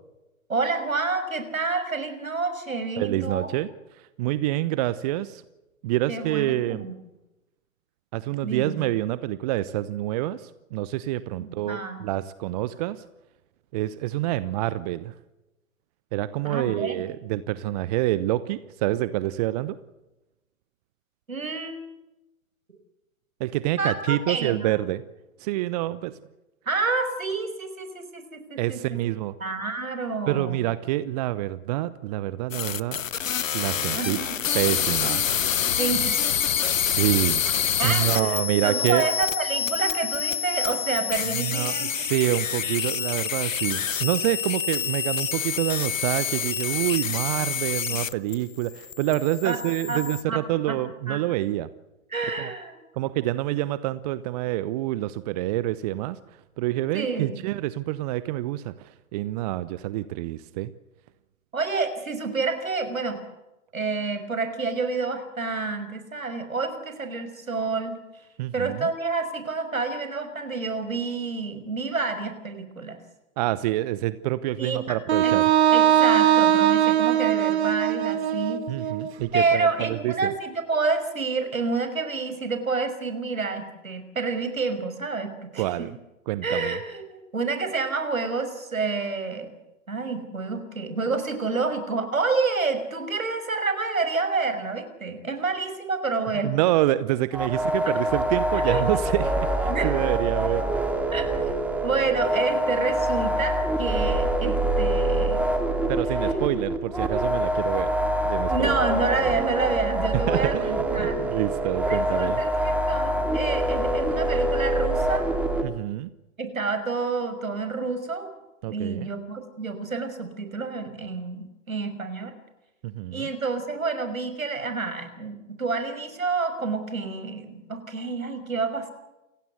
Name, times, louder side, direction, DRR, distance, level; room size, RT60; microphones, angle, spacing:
voice 1, 0.5-3.5 6.1-6.9 8.4-8.9 11.4-12.0 16.4-17.0 21.3-21.8 23.8-24.8 26.7-29.0 29.4-30.6 33.9-34.4 35.8-36.5 37.8-42.1 49.4-49.6 49.9-50.0 50.3-50.8 51.1-51.2 52.1-52.8 56.9-57.4 61.5-63.2 63.7-68.0 68.5-73.0 74.6-75.0 75.2-75.4 75.7-78.7 79.3-85.9 86.4-89.5 89.9-96.6 98.5-98.9 99.7-100.0 101.1-105.4 108.5-111.3 111.8-115.3 116.4-118.3 118.7-122.3 123.1-128.9, right 4 dB, 75° right, 8 dB, 5.9 m, -29 dB
voice 2, 3.0-3.7 4.2-5.4 5.8-6.8 8.1-13.0 13.7-15.1 16.1-19.8 23.4-25.0 25.4-26.1 28.6-29.3 30.3-33.0 33.5-34.2 34.5-35.2 36.8-37.4 37.8-39.1 41.4-51.7 52.4-52.5 53.0-56.2 56.6-60.7 68.4-68.9 73.4-75.5 78.7-80.3 85.6-85.9 86.3-86.8 96.4-100.8 105.9-107.9 108.2-108.8 110.3-112.4 115.6-116.1 118.6-119.1 122.8-123.3, right 15 dB, 30° right, 16 dB, 0.9 m, -27 dB
sound 1, 32.5-48.3 48.6-50.2, left 8 dB, 70° left, 1.0 m, -27 dB
Wind instrument woodwind instrument, 75.1-79.1, right 11 dB, 50° right, 1.8 m, -20 dB
sound 2, 97.3-115.6, right 1 dB, 5° right, 2.6 m, -25 dB
29.0 x 16.5 x 8.0 m, 0.97 s
figure-of-eight pair, 120°, 41 cm